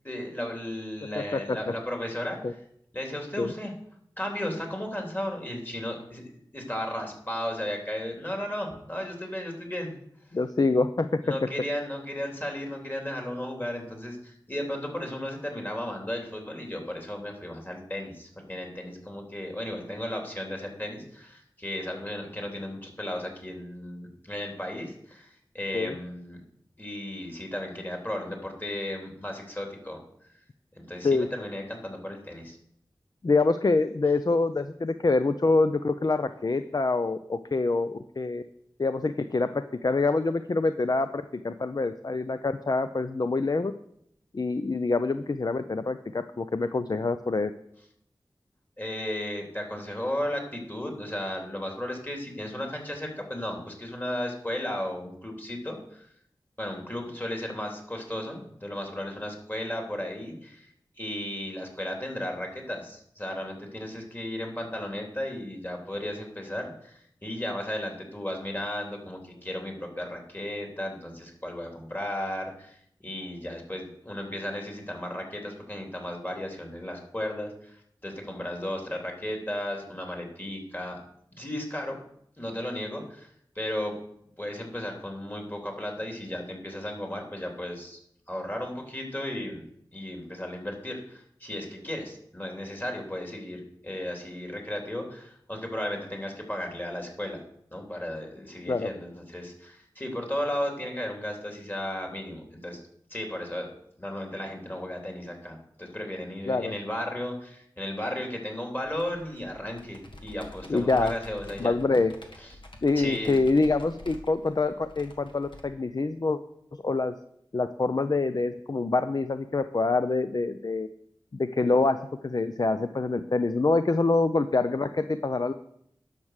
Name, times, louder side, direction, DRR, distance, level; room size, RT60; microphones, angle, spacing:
voice 1, 0.0-2.4 2.9-3.7 4.2-6.2 6.5-9.9 11.2-26.4 26.8-30.0 30.8-32.6 48.8-56.1 56.6-60.7 61.0-72.8 73.0-81.0 81.3-81.9 82.4-83.3 83.5-83.9 84.4-88.0 88.3-89.7 89.9-97.4 97.7-102.8 103.1-103.7 104.0-111.7 113.0-113.4, left 1 dB, 20° left, 1 dB, 3.2 m, -35 dB
voice 2, 1.2-1.8 2.4-2.5 3.4-3.5 10.3-11.3 25.7-26.0 31.0-31.3 33.2-38.4 38.8-43.7 44.3-47.5 98.7-98.9 106.5-106.7 110.7-111.1 111.6-112.1 112.8-116.4 116.7-117.1 117.5-120.9 121.3-122.0 122.2-125.5, left 3 dB, 50° left, 10 dB, 0.6 m, -26 dB
Computer keyboard, 108.8-115.6, left 1 dB, 70° left, 1.6 m, -48 dB
10.5 x 6.7 x 6.5 m, 0.71 s
cardioid pair, 40°, 9 cm